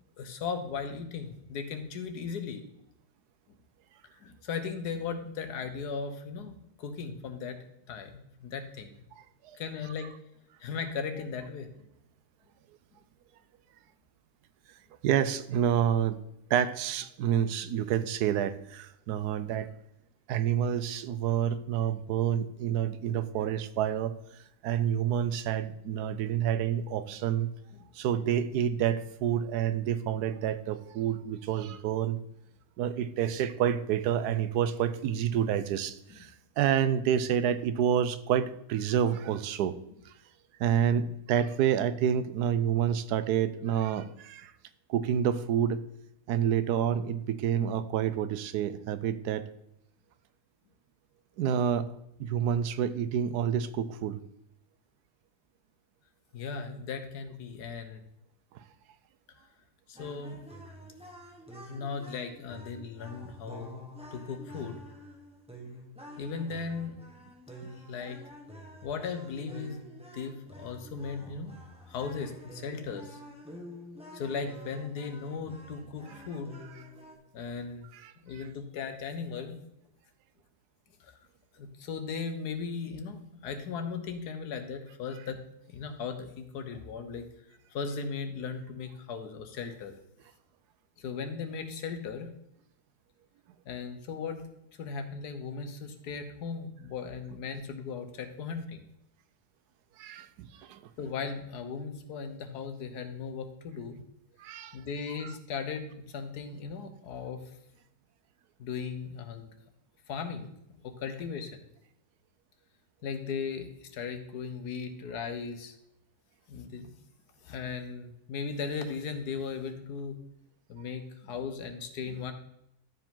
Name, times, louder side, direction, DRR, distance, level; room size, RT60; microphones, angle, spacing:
voice 1, 0.2-2.6 4.2-7.6 7.9-8.9 9.5-10.1 10.6-11.8 27.7-27.8 36.1-36.2 56.3-58.0 59.9-60.4 61.7-63.8 64.1-64.8 66.2-67.0 67.9-68.2 68.8-69.8 70.1-73.2 74.1-76.5 77.3-77.9 78.2-79.6 81.0-81.2 81.5-85.4 85.7-87.3 87.7-89.9 91.0-92.3 93.6-94.4 94.8-98.8 101.0-104.0 104.7-107.5 108.6-109.5 110.1-110.5 110.8-111.6 113.0-115.7 116.5-116.9 117.4-120.2 120.7-122.3, left 5 dB, 85° left, 8 dB, 1.5 m, -37 dB
voice 2, 15.0-16.2 16.5-19.7 20.3-24.1 24.6-27.5 27.9-32.2 32.8-39.7 40.6-44.5 44.9-45.8 46.3-49.4 51.4-51.9 52.2-54.2 58.5-58.6 77.9-78.5 100.0-100.8 104.4-104.8, right 9 dB, 80° right, 13 dB, 1.2 m, -28 dB
sound 1, 59.9-77.1, equal, 5° right, 1.2 m, -48 dB
13.0 x 4.9 x 3.7 m, 0.80 s
omnidirectional pair, 1.7 m